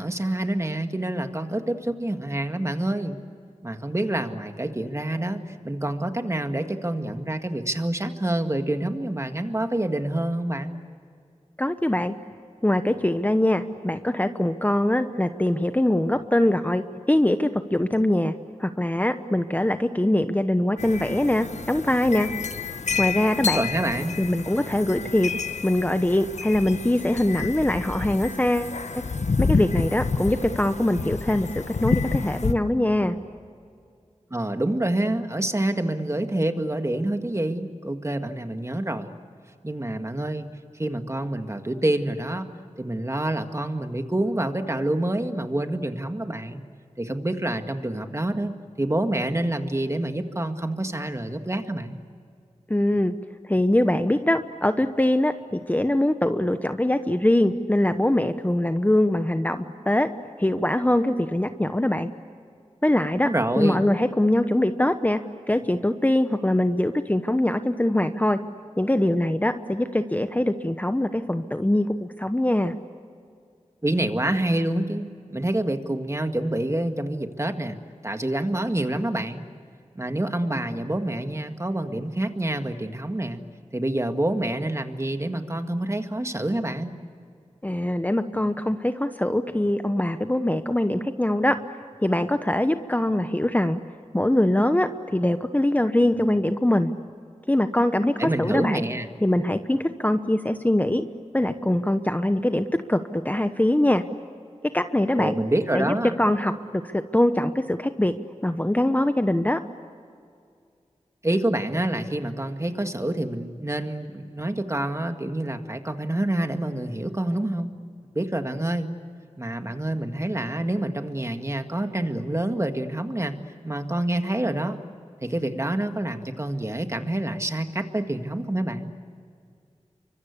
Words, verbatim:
ở xa nữa nè, cho nên là con ít tiếp xúc với họ hàng lắm bạn ơi. Mà không biết là ngoài kể chuyện ra đó, mình còn có cách nào để cho con nhận ra cái việc sâu sắc hơn về truyền thống và gắn bó với gia đình hơn hông bạn? Có chứ bạn. Ngoài kể chuyện ra nha, bạn có thể cùng con á, là tìm hiểu cái nguồn gốc tên gọi, ý nghĩa cái vật dụng trong nhà, hoặc là á, mình kể lại cái kỷ niệm gia đình qua tranh vẽ nè, đóng vai nè. Ngoài ra đó bạn, Rồi hả bạn? thì mình cũng có thể gửi thiệp, mình gọi điện hay là mình chia sẻ hình ảnh với lại họ hàng ở xa. Mấy cái việc này đó cũng giúp cho con của mình hiểu thêm về sự kết nối giữa các thế hệ với nhau đó nha. Ờ, đúng rồi ha, ở xa thì mình gửi thiệp rồi gọi điện thôi chứ gì. OK, bạn này mình nhớ rồi. Nhưng mà bạn ơi, khi mà con mình vào tuổi teen rồi đó, thì mình lo là con mình bị cuốn vào cái trào lưu mới mà quên cái truyền thống đó bạn. Thì không biết là trong trường hợp đó đó, thì bố mẹ nên làm gì để mà giúp con không có sai lời gốc gác hả bạn? Ừm, thì như bạn biết đó, ở tuổi teen á, thì trẻ nó muốn tự lựa chọn cái giá trị riêng nên là bố mẹ thường làm gương bằng hành động thực tế, hiệu quả hơn cái việc là nhắc nhở đó bạn. Với lại đó, Đúng thì mọi rồi. người hãy cùng nhau chuẩn bị Tết nè, kể chuyện tổ tiên hoặc là mình giữ cái truyền thống nhỏ trong sinh hoạt thôi. Những cái điều này đó sẽ giúp cho trẻ thấy được truyền thống là cái phần tự nhiên của cuộc sống nha. Ý này quá hay luôn á chứ. Mình thấy cái việc cùng nhau chuẩn bị cái trong cái dịp Tết nè, tạo sự gắn bó nhiều lắm đó bạn. Mà nếu ông bà và bố mẹ nha có quan điểm khác nhau về truyền thống nè, thì bây giờ bố mẹ nên làm gì để mà con không có thấy khó xử hả bạn? À, để mà con không thấy khó xử khi ông bà với bố mẹ có quan điểm khác nhau đó, thì bạn có thể giúp con là hiểu rằng mỗi người lớn á, thì đều có cái lý do riêng cho quan điểm của mình. Khi mà con cảm thấy Để khó mình xử đó thử bạn, nè. thì mình hãy khuyến khích con chia sẻ suy nghĩ, với lại cùng con chọn ra những cái điểm tích cực từ cả hai phía nha. Cái cách này đó Ồ, bạn mình biết rồi sẽ giúp cho đó. con học được sự tôn trọng cái sự khác biệt mà vẫn gắn bó với gia đình đó. Ý của bạn á là khi mà con thấy khó xử thì mình nên nói cho con á, kiểu như là, phải con phải nói ra để mọi người hiểu con, đúng hông? Biết rồi bạn ơi. Mà bạn ơi, mình thấy là á, nếu mà trong nhà nha có tranh luận lớn về truyền thống nè, mà con nghe thấy rồi đó, thì cái việc đó nó có làm cho con dễ cảm thấy là xa cách với truyền thống không hả bạn?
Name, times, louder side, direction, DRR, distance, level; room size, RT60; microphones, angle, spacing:
voice 1, 0.0-3.2 3.6-10.7 22.9-23.0 23.5-24.2 34.3-39.1 39.6-40.5 40.7-42.5 42.8-46.6 47.0-52.0 63.2-63.8 73.8-77.8 78.0-79.4 80.0-83.4 83.7-86.9 98.2-99.1 105.2-106.1 111.2-117.7 118.2-118.9 119.4-123.3 123.6-124.8 125.2-128.9, right 1 dB, 25° right, 6 dB, 1.8 m, -27 dB
voice 2, 11.6-12.1 12.6-18.3 18.6-22.3 23.0-23.6 24.2-25.3 25.6-28.8 29.4-33.2 52.7-53.1 53.4-60.1 60.4-62.1 62.8-63.3 63.6-65.2 65.5-68.4 68.8-72.7 87.6-91.5 92.0-93.8 94.1-96.9 97.5-98.8 99.2-101.0 101.3-104.0 104.7-105.3 105.7-108.1 108.4-109.6, left 1 dB, 15° left, 9 dB, 1.0 m, -23 dB
sound 1, 20.8-32.5, left 4 dB, 75° left, 1.3 m, -29 dB
29.0 x 24.5 x 8.3 m, 2.3 s
wide cardioid pair, 70°, 12 cm